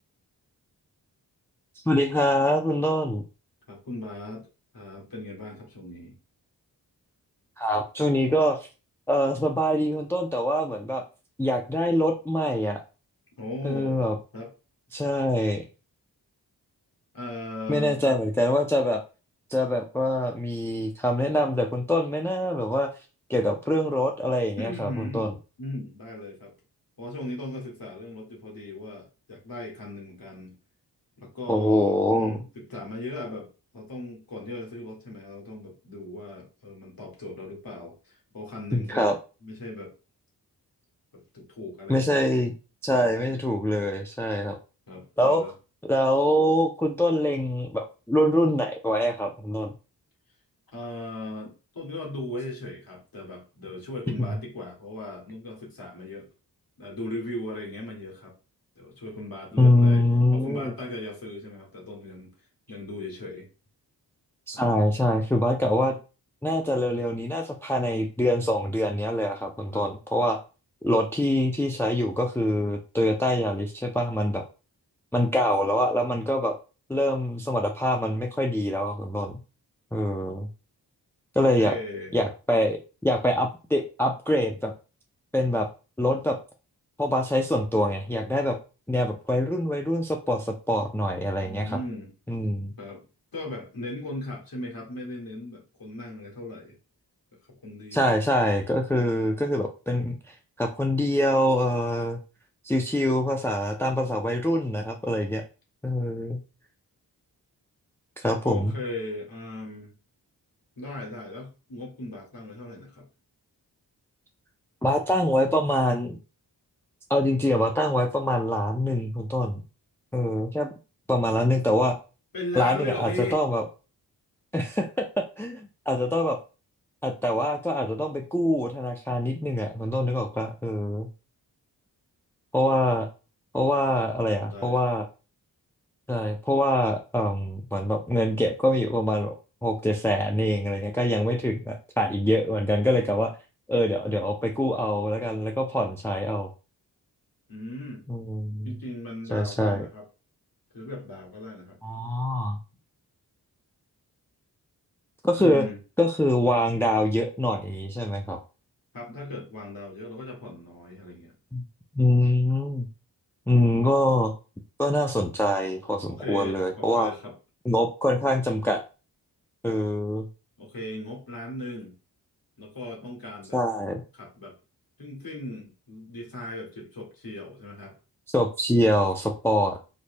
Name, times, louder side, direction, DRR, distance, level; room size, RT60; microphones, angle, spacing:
voice 1, 1.9-3.2 7.6-8.7 9.1-11.0 11.4-12.8 13.6-14.1 14.9-15.6 17.7-19.0 19.5-22.9 23.3-25.3 31.5-32.4 38.7-39.2 41.9-42.5 42.8-44.5 45.2-45.4 45.9-49.7 54.2-54.3 59.6-60.7 64.5-66.0 66.4-70.4 70.8-74.4 75.1-76.5 76.9-79.3 79.9-80.5 81.3-81.7 82.1-84.7 85.3-85.7 86.0-86.4 87.0-88.6 88.9-91.8 92.3-92.7 97.9-102.2 102.6-105.4 105.8-106.4 108.2-108.7 114.8-116.2 117.1-119.6 120.1-120.7 121.1-122.0 122.6-123.6 124.5-125.0 125.4-126.4 127.0-131.1 132.5-133.0 133.5-135.1 136.1-139.3 139.6-143.3 143.7-146.5 148.1-148.7 149.3-149.9 151.8-152.6 155.2-155.6 156.0-158.4 161.5-161.6 161.9-162.9 163.5-164.3 164.8-167.1 167.7-168.8 169.6-170.3 173.5-174.0 178.3-179.8, left 1 dB, 5° left, 2 dB, 0.5 m, -24 dB
voice 2, 3.7-4.5 4.7-6.1 13.4-14.0 14.3-14.5 17.1-18.1 24.6-25.3 25.6-26.5 27.0-30.6 31.2-33.5 33.7-39.1 39.4-39.9 41.1-42.2 42.9-43.2 44.9-45.5 50.7-56.3 56.8-58.4 58.8-62.3 62.7-63.5 64.5-64.6 69.7-69.9 70.2-70.3 81.4-82.2 91.4-92.1 92.8-93.1 93.3-96.8 97.6-98.2 108.4-109.9 110.8-113.1 122.3-123.3 134.4-134.8 147.5-148.0 148.6-150.0 150.7-151.8 155.4-155.8 158.9-161.3 166.1-167.3 170.6-171.9 172.6-173.6 174.1-174.6 175.0-178.0, left 2 dB, 55° left, -2 dB, 1.8 m, -37 dB
4.0 x 3.2 x 2.2 m, 0.33 s
cardioid pair, 40°, 42 cm